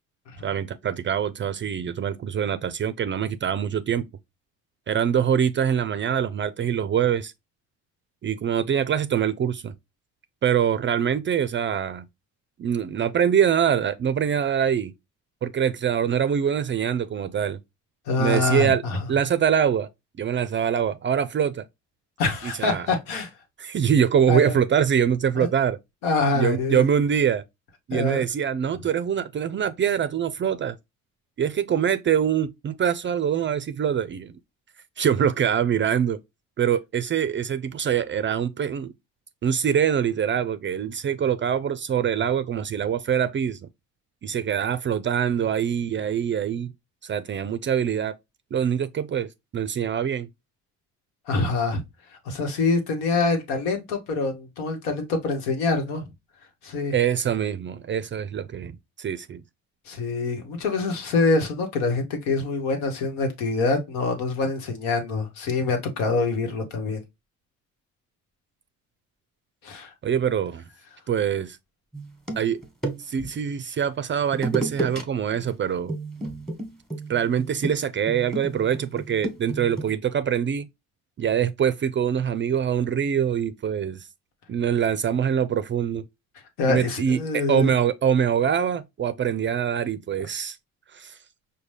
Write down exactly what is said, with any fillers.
O sea, mientras practicaba boxeo así, yo tomé el curso de natación que no me quitaba mucho tiempo. Eran dos horitas en la mañana, los martes y los jueves. Y como no tenía clase, tomé el curso. Pero realmente, o sea, no, no aprendí a nadar, no aprendí a nadar ahí. Porque el entrenador no era muy bueno enseñando como tal. Me Ah, decía, ah. lánzate al agua. Yo me lanzaba al agua. Ahora flota. Y, o sea, y yo, ¿cómo voy a Ah, flotar si yo no sé flotar? Yo, yo me ay, hundía. Y él me ah, decía, no, tú eres una, tú eres una piedra, tú no flotas. Tienes que comete un, un pedazo de algodón a ver si flota. Y yo, yo me lo quedaba mirando. Pero ese, ese tipo sabía- era un, pe- un, un sireno, literal, porque él se colocaba por sobre el agua como si el agua fuera piso. Y se quedaba flotando ahí, ahí, ahí. O sea, tenía mucha habilidad. Lo único es que, pues, no enseñaba bien. ajá. O sea, sí tenía el talento, pero no el talento para enseñar, ¿no? Sí, Eso mismo, eso es lo que... Sí, sí. sí. Muchas veces sucede eso, ¿no? Que la gente que es muy buena haciendo una actividad no nos van enseñando. Sí, me ha tocado vivirlo también. Oye, pero, pues, hay, sí, sí, sí ha pasado varias veces algo como eso, pero realmente sí le saqué algo de provecho porque dentro de lo poquito que aprendí, ya después fui con unos amigos a un río y pues nos lanzamos en lo profundo. Y Ah, me, es- y, eh, o me, eh, ahog- o me ahogaba o aprendía a nadar y pues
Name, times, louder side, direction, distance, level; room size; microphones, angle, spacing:
voice 1, 0.4-4.1 4.9-7.3 8.2-9.7 10.4-12.0 12.6-14.9 15.4-17.6 18.2-18.8 19.1-19.9 20.2-21.6 22.4-22.9 23.6-25.8 26.3-27.4 27.9-30.8 31.4-34.3 35.0-36.2 36.6-38.9 39.4-43.6 44.2-46.7 47.0-48.1 48.5-49.3 49.5-50.3 56.9-59.4 70.0-70.6 71.1-71.6 72.4-72.6 73.0-75.9 77.1-80.7 81.2-84.1 84.5-86.0 86.7-90.6 90.9-91.2, right 8 dB, 35° right, 0.4 m, -24 dB
voice 2, 18.1-19.0 22.2-23.3 24.3-24.6 25.4-25.5 26.0-26.9 27.9-28.2 51.3-51.8 52.2-56.1 56.6-56.9 59.9-67.0 69.6-69.9 86.6-87.7, left 3 dB, 85° left, 1.1 m, -25 dB
sound 1, 71.9-73.3 74.3-75.0 75.3-75.6 75.9-79.9, right 2 dB, ahead, 1.3 m, -32 dB
5.1 x 2.2 x 3.2 m
hypercardioid pair, 55°, 36 cm